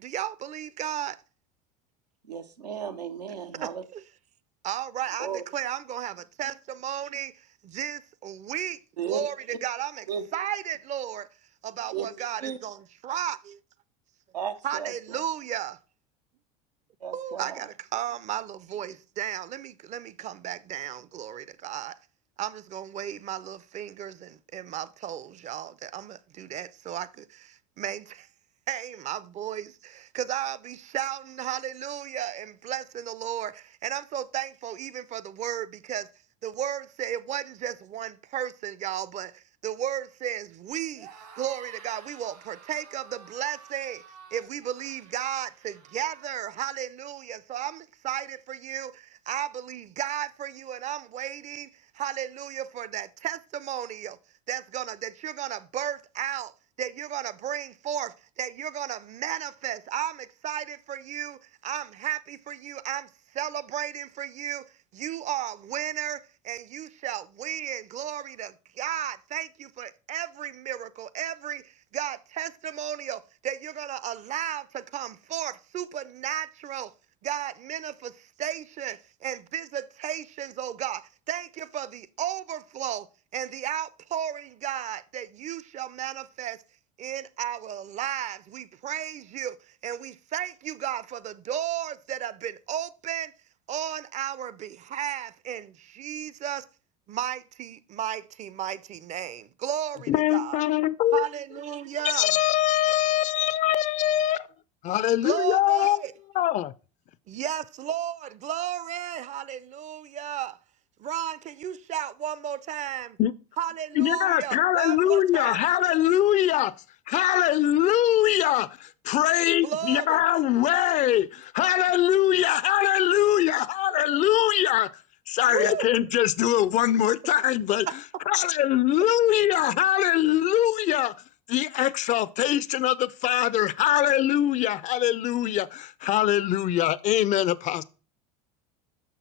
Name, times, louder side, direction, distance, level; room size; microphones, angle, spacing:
voice 1, 0.0-1.2 3.6-4.0 4.6-8.8 9.1-10.0 10.3-11.3 11.6-13.6 14.6-15.8 17.1-22.0 22.4-28.3 28.7-36.1 36.4-44.0 44.3-54.2 54.5-76.9 77.2-86.6 87.0-93.3 93.7-96.7 97.1-100.6 101.1-102.3 105.2-106.1 107.3-110.6 111.0-113.2 113.6-115.6 119.6-120.2 125.5-125.9, right 10 dB, 35° right, 0.5 m, -34 dB
voice 2, 2.2-3.8 5.2-5.4 9.0-9.2 10.1-10.2 11.9-12.1 12.4-12.6 14.3-14.9 17.0-17.6, right 8 dB, 90° right, 0.8 m, -34 dB
sound 1, 40.9-46.3, right 7 dB, 75° right, 2.2 m, -50 dB
voice 3, 100.1-101.2 102.0-104.5 104.8-106.0 106.4-106.7 113.2-113.3 114.0-116.7 117.1-124.9 125.3-127.9 128.3-131.1 131.5-137.8, left 13 dB, 40° left, 0.4 m, -22 dB
6.5 x 6.1 x 4.3 m
hypercardioid pair, 80°, 20 cm